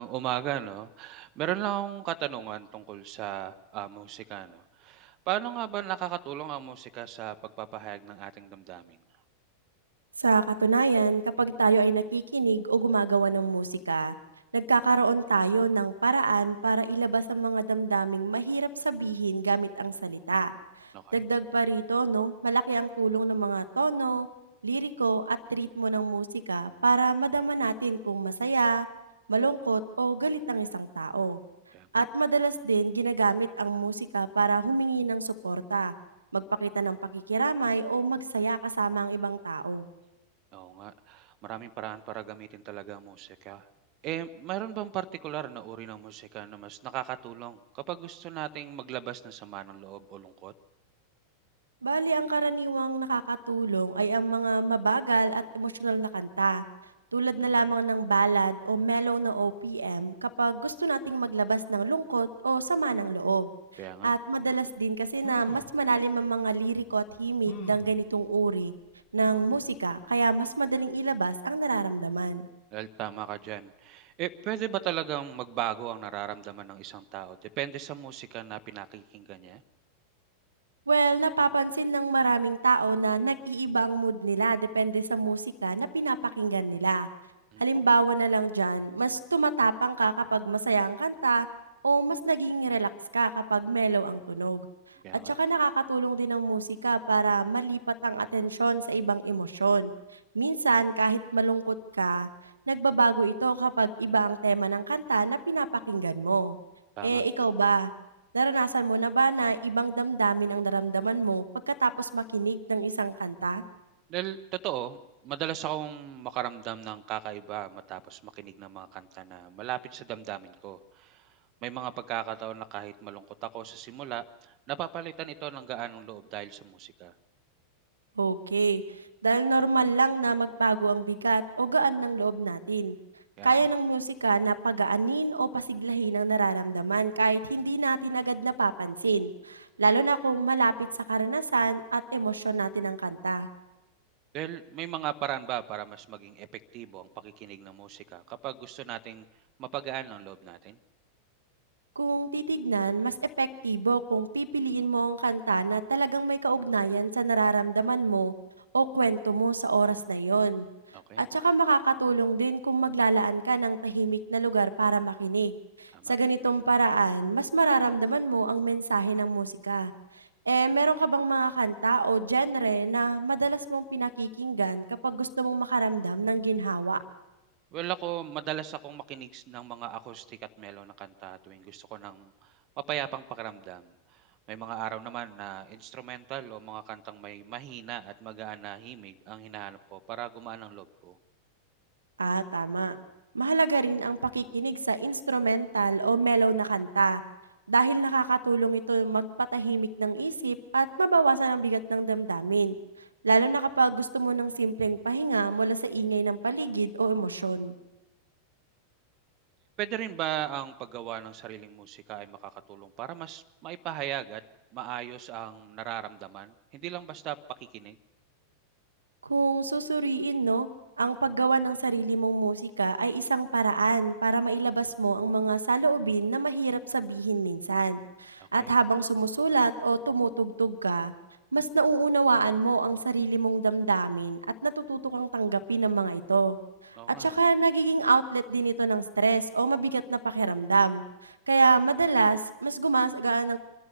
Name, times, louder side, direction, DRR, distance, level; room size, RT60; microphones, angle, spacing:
voice 1, 0.0-9.0 20.9-21.2 31.7-32.1 40.5-43.7 44.0-50.5 57.2-57.6 63.8-64.1 72.7-79.6 87.5-87.7 95.0-95.3 107.0-107.2 114.1-115.0 115.2-121.3 121.6-127.1 133.4-133.5 144.3-149.2 149.6-150.8 160.9-161.2 165.9-166.1 177.7-182.5 182.9-191.2 209.8-214.4 214.7-217.4 217.7-218.0 228.4-228.7 237.0-237.3, right 13 dB, 40° right, 10 dB, 0.8 m, -37 dB
voice 2, 10.2-14.1 14.5-20.5 20.8-24.3 24.6-28.9 29.3-31.4 31.9-35.9 36.3-39.9 51.8-56.6 57.1-63.5 64.0-68.7 69.1-72.5 80.9-87.1 87.6-91.5 91.8-94.7 95.2-99.9 100.3-102.3 102.7-106.6 107.0-107.9 108.3-113.6 128.2-128.8 129.2-133.0 133.4-143.5 152.0-158.3 158.7-160.7 161.2-169.9 170.5-177.0 192.2-193.0 193.3-197.2 197.7-202.8 203.2-207.7 219.2-220.7 221.0-231.1 231.5-236.6 236.8-243.6, right 4 dB, 75° right, 10 dB, 0.9 m, -26 dB
sound 1, 64.8-64.9 65.2-65.8 66.5-66.6 67.4-68.0 69.3-69.7 70.2-70.3 70.6-70.7, left 8 dB, 50° left, 2.3 m, -44 dB
24.5 x 12.5 x 9.6 m, 1.0 s
figure-of-eight pair, 90°, 0 cm